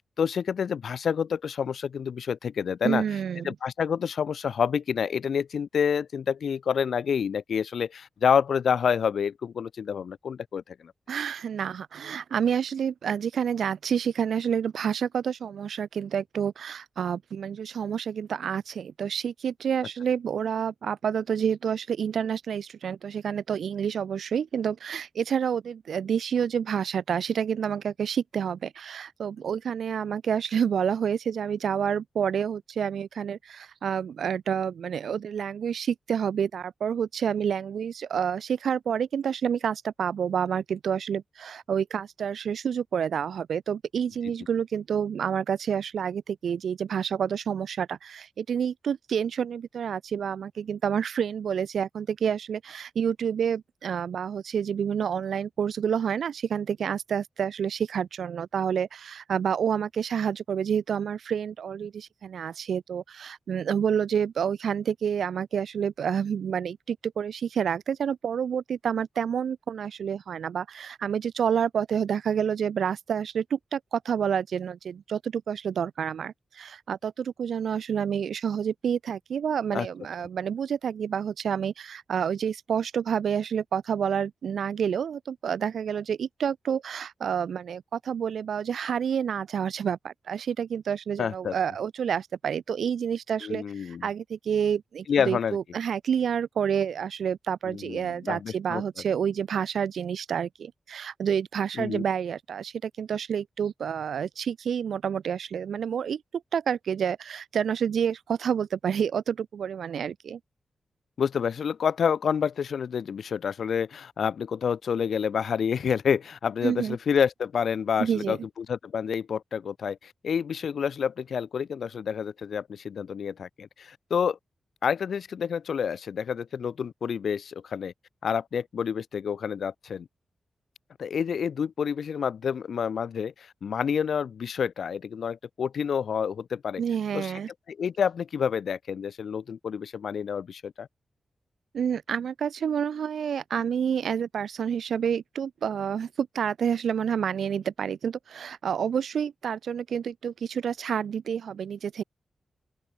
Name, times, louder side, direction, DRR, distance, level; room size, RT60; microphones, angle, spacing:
voice 1, 0.2-3.0 3.5-10.9 79.7-79.9 91.2-91.6 93.4-94.1 95.1-95.6 97.6-98.8 101.8-102.0 111.2-124.4 124.8-127.9 128.2-130.1 131.0-136.8 137.1-137.3 137.7-140.9, left 7 dB, 75° left, 6.9 m, -28 dB
voice 2, 2.8-3.6 11.1-106.2 106.5-110.4 116.6-117.0 118.0-118.4 136.8-137.5 141.7-152.0, right 8 dB, 90° right, 2.1 m, -29 dB
open air
wide cardioid pair, 115°, 0 cm